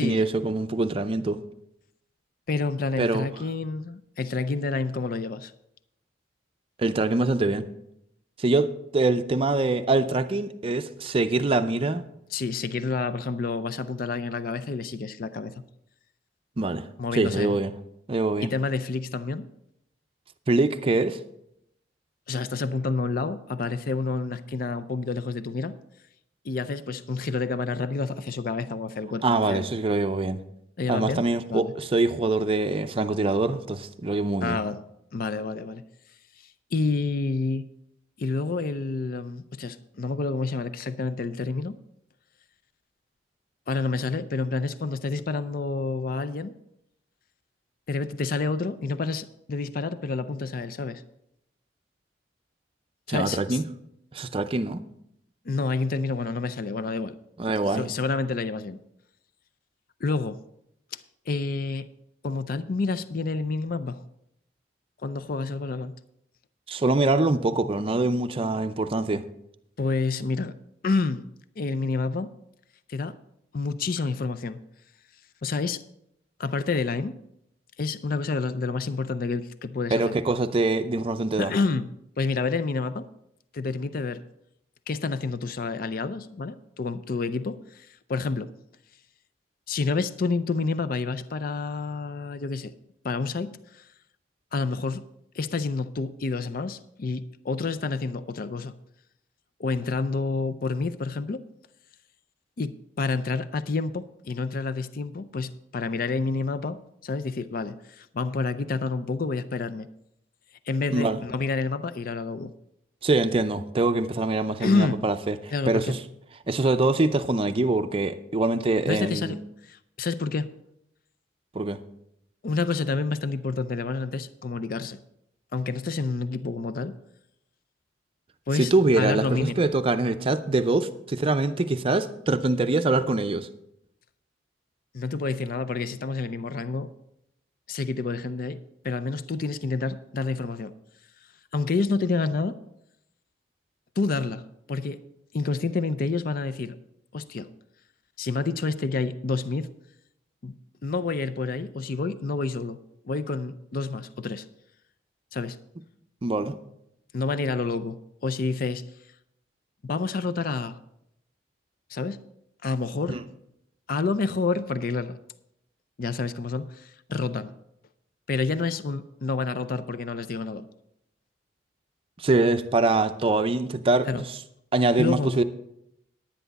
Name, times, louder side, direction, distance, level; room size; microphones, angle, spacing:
voice 1, 0.0-1.4 3.0-3.3 6.8-7.7 8.4-12.0 16.6-17.7 18.1-18.5 20.5-21.2 29.2-30.4 30.9-34.6 53.1-53.6 54.1-54.8 57.4-57.9 66.7-69.2 79.9-81.5 110.9-111.2 113.0-116.0 116.5-119.3 121.5-121.8 128.5-133.5 156.2-156.5 163.1-163.2 172.2-174.3 174.7-175.4, right 2 dB, 30° right, 0.5 m, -24 dB
voice 2, 2.5-5.5 12.3-15.5 17.0-17.6 18.4-19.5 22.3-25.8 26.4-29.7 30.8-31.7 34.4-34.8 35.1-35.8 36.7-37.7 38.2-41.8 43.7-46.5 47.9-51.0 53.1-53.6 55.5-57.2 57.6-58.8 60.0-60.4 60.9-61.0 61.3-61.9 62.2-64.0 65.0-65.9 69.8-70.6 70.8-71.2 71.6-72.3 72.9-73.2 73.5-74.6 75.4-75.8 76.4-77.2 77.8-80.2 81.4-81.9 82.2-83.1 83.5-84.2 84.9-88.5 89.7-92.7 93.0-93.9 94.5-95.0 95.3-98.7 99.6-101.4 102.6-109.9 110.7-112.5 114.6-115.0 115.5-116.0 118.9-119.4 119.7-120.5 122.4-125.0 125.5-127.0 128.5-129.6 134.9-136.9 137.7-140.7 141.5-142.6 144.0-144.4 144.7-145.0 145.3-146.8 147.1-147.5 148.2-149.7 150.4-150.5 150.8-152.8 153.0-154.5 155.3-155.6 157.1-158.8 159.8-160.8 161.9-162.2 162.6-163.2 163.9-165.2 166.0-167.5 168.3-170.7 174.0-174.2 175.0-175.4, left 4 dB, 50° left, 0.5 m, -29 dB
10.5 x 10.0 x 4.1 m
head